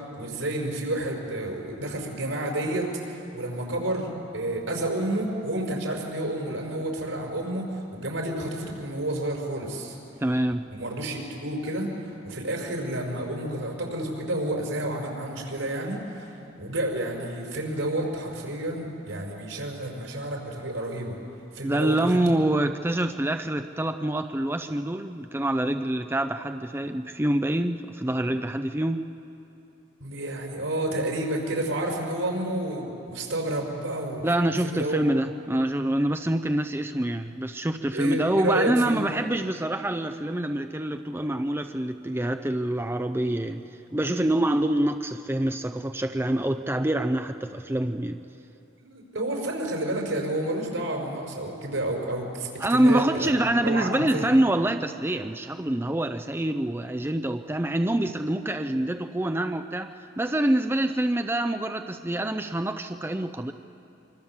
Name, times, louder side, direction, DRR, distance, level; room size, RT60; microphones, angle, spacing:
voice 1, 0.0-10.0 10.7-11.9 12.2-16.3 16.6-21.2 21.5-22.2 30.0-34.3 34.6-35.0 37.9-39.0 48.8-53.3 53.6-54.3, right 1 dB, 85° right, 1 dB, 5.2 m, -30 dB
voice 2, 10.2-10.6 21.6-29.0 34.2-43.6 43.9-48.2 52.6-63.5, right 1 dB, 10° right, 8 dB, 0.5 m, -26 dB
25.5 x 25.0 x 7.3 m, 2.8 s
head